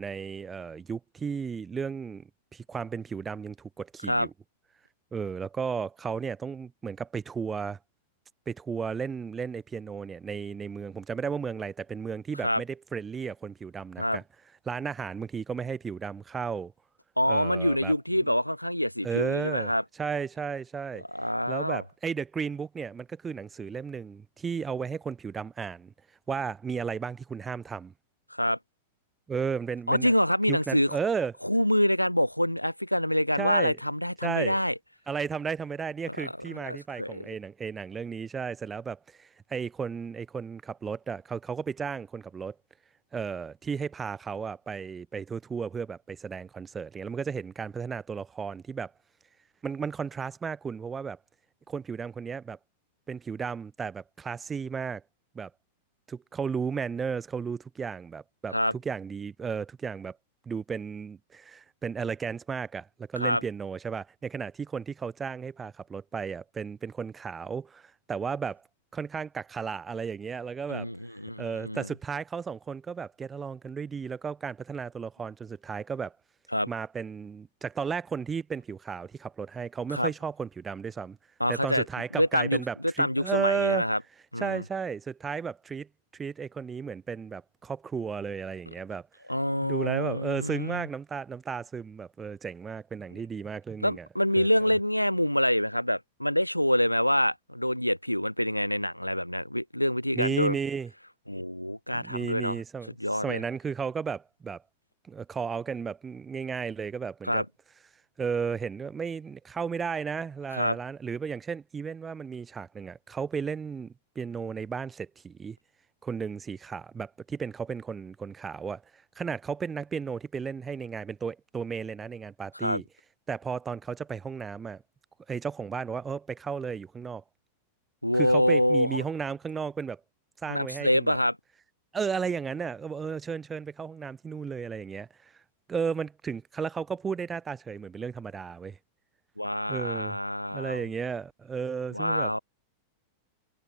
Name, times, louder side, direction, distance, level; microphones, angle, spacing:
voice 1, 0.0-4.3 5.1-7.8 8.5-14.2 14.7-16.7 17.3-17.9 19.0-19.7 20.0-21.0 21.5-25.9 26.3-27.9 29.3-30.1 30.5-31.3 33.4-33.8 34.2-34.6 35.1-42.5 43.1-48.9 49.6-51.2 51.7-52.6 53.1-55.0 55.3-55.5 56.1-60.2 60.5-68.6 68.9-70.9 71.4-76.1 76.7-81.2 81.5-83.9 84.4-85.9 86.1-89.0 89.6-94.1 94.4-94.8 100.1-100.9 101.9-104.6 105.1-107.4 108.2-115.6 116.0-122.8 123.3-124.8 125.3-127.2 128.1-130.0 130.4-131.2 131.9-135.3 135.7-138.8 139.7-140.2 140.5-142.4, right 6 dB, 15° right, 0.8 m, -34 dB
voice 2, 17.2-19.8 21.1-21.8 28.3-28.6 29.9-31.0 31.4-34.7 36.1-36.3 36.7-37.3 58.5-58.7 63.2-63.4 70.7-71.9 76.5-76.7 79.9-80.1 81.4-81.8 82.2-84.0 84.3-84.6 89.3-90.8 93.8-100.6 101.3-102.6 103.0-103.4 107.2-107.5 110.5-110.8 122.5-122.8 128.0-129.0 130.5-131.4 139.4-140.8 141.9-142.4, equal, 90° left, 0.4 m, -26 dB
figure-of-eight pair, 90°, 0 cm